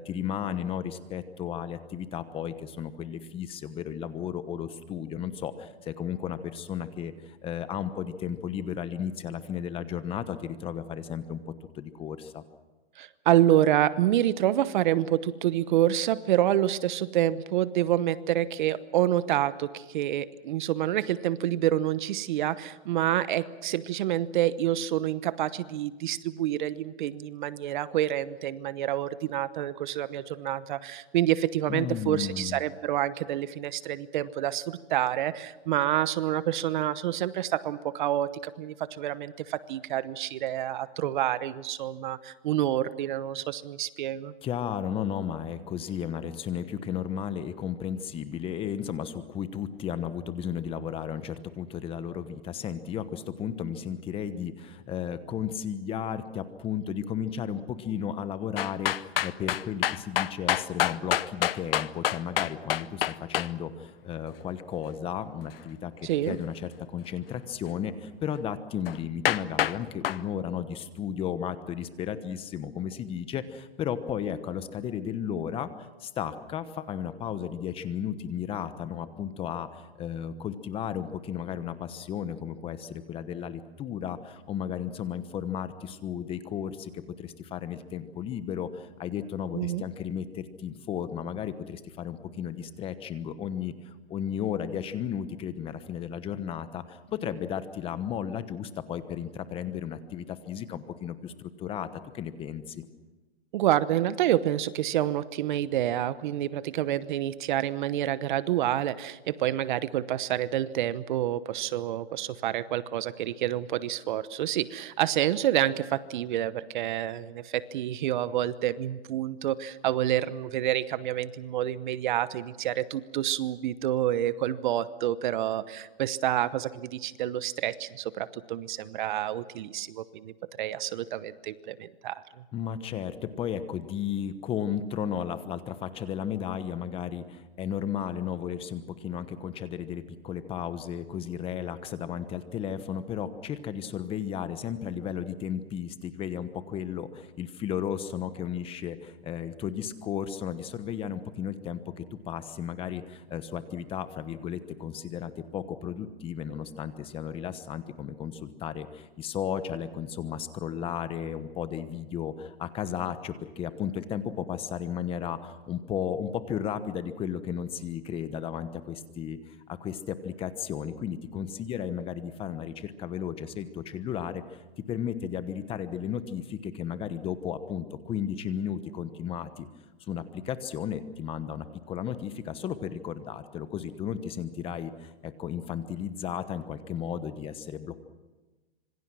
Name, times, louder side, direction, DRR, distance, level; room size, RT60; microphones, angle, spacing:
voice 1, 0.0-11.4 11.7-12.4 31.7-32.6 44.4-102.8 132.5-174.6 174.9-179.7 180.0-188.0, left 9 dB, 15° left, 12 dB, 1.1 m, -34 dB
voice 2, 13.0-44.3 66.0-66.4 89.5-89.8 103.5-130.3 130.6-132.2, right 12 dB, 50° right, 16 dB, 1.0 m, -28 dB
sound 1, 58.6-63.5 68.9-69.0 69.3-69.8 70.0-70.2, left 12 dB, 65° left, 0.9 m, -26 dB
26.0 x 24.5 x 6.3 m, 1.2 s
hypercardioid pair, 145°, 31 cm